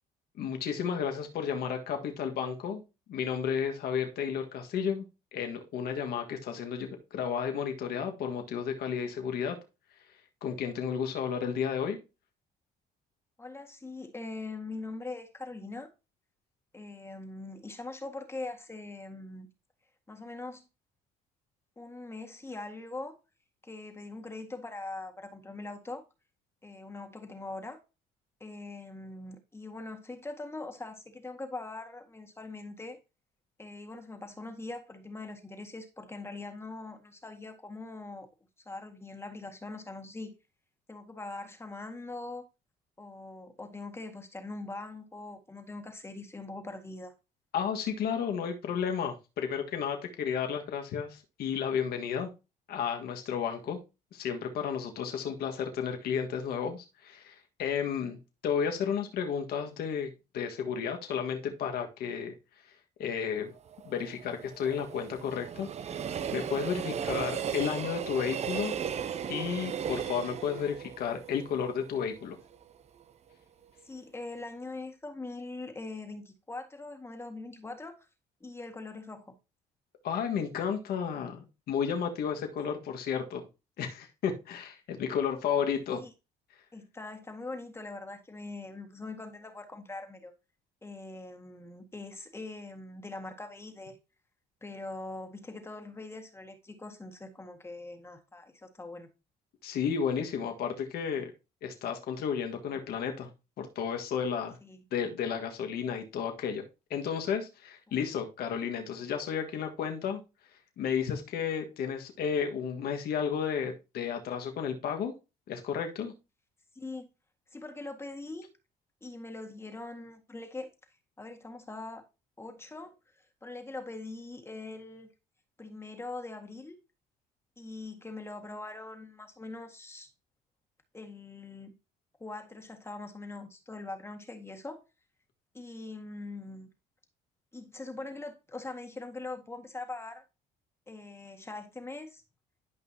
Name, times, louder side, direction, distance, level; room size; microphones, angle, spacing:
voice 1, 0.4-2.8 3.1-5.0 5.3-9.6 10.4-12.0 47.5-52.3 52.7-53.8 54.1-58.2 58.4-62.3 62.7-63.5 63.8-65.7 66.3-68.7 69.3-72.4 80.0-83.5 83.8-86.0 99.6-101.3 101.6-103.3 103.6-104.6 104.9-106.6 106.9-110.2 110.8-115.1 115.5-116.1, left 7 dB, 70° left, 1.6 m, -32 dB
voice 2, 13.4-15.9 16.7-19.5 20.1-20.6 21.8-23.2 23.6-26.0 26.6-27.8 28.4-33.0 33.6-38.3 38.7-40.3 40.9-42.4 43.0-47.1 73.8-78.0 78.4-79.3 85.9-86.1 86.7-90.3 90.8-94.0 94.6-99.1 104.6-104.8 116.7-117.0 117.5-118.5 119.0-120.7 121.2-122.0 122.4-125.1 125.6-126.8 127.6-130.1 130.9-131.7 132.2-134.8 135.5-136.7 137.5-140.2 140.9-142.2, left 2 dB, 15° left, 1.8 m, -42 dB
Train, 63.6-72.6 73.0-73.1, right 8 dB, 40° right, 0.7 m, -36 dB
12.0 x 5.4 x 2.8 m
cardioid pair, 110°, 17 cm